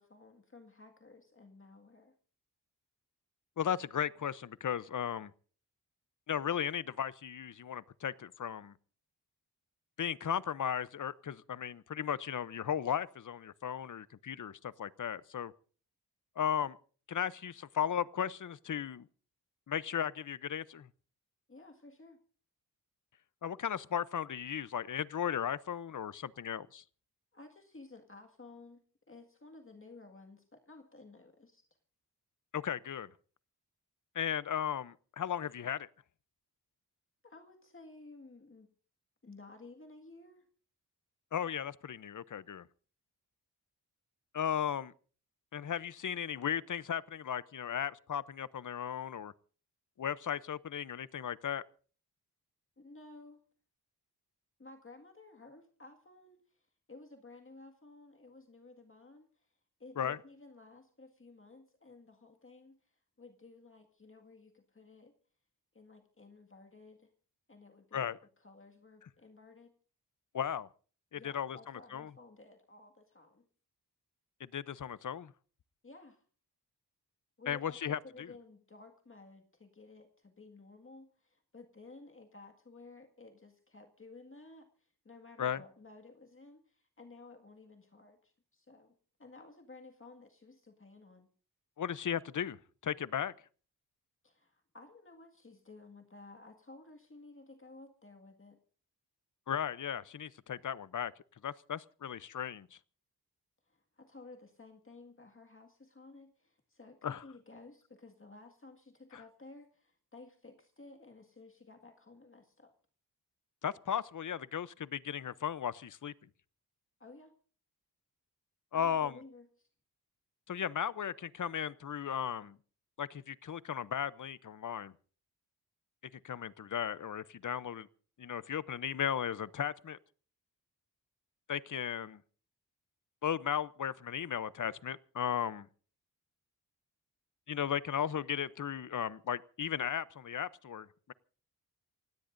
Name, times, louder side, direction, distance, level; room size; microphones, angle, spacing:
voice 1, 0.0-2.2 21.5-22.2 27.3-31.6 37.2-38.7 39.2-40.5 52.8-53.4 54.6-59.5 59.8-65.1 65.7-67.1 67.5-69.7 71.1-73.4 75.8-76.2 77.4-91.3 94.2-98.6 103.7-112.7 117.0-117.3 118.7-119.7, left 3 dB, 30° left, 1.9 m, -55 dB
voice 2, 3.6-5.3 6.3-8.7 10.0-15.5 16.4-16.8 17.1-19.1 19.7-20.9 23.4-26.8 32.5-33.1 34.1-35.9 41.3-42.7 44.3-44.9 45.5-49.3 50.0-51.6 60.0-60.2 67.9-68.2 70.3-70.7 71.1-72.1 74.4-75.3 77.5-78.3 85.4-85.6 91.8-93.3 99.5-101.1 101.4-102.8 107.0-107.2 113.6-116.1 118.7-119.1 120.5-122.6 123.0-124.9 126.2-127.9 128.2-130.0 131.5-132.2 133.2-135.7 137.5-141.1, left 8 dB, 50° left, 0.7 m, -36 dB
28.5 x 17.0 x 2.6 m
wide cardioid pair, 90°, 40 cm